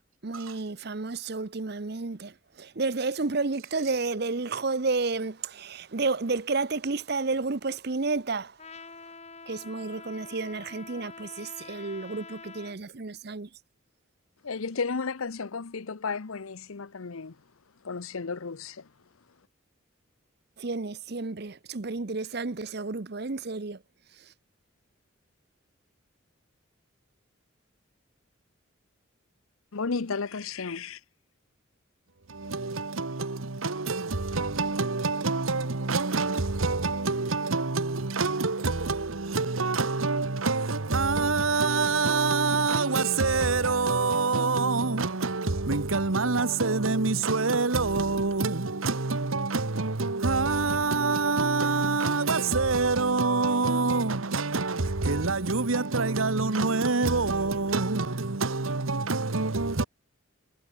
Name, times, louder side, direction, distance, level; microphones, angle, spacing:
voice 1, 0.2-8.6 9.5-13.5 20.6-23.8, right 3 dB, 50° right, 0.8 m, -31 dB
Trumpet, 8.6-12.8, left 4 dB, 30° left, 5.2 m, -46 dB
voice 2, 14.4-17.4 17.8-18.9 29.7-31.0, left 4 dB, 90° left, 0.8 m, -33 dB
voice 3, 32.3-59.8, right 3 dB, 80° right, 1.4 m, -26 dB
head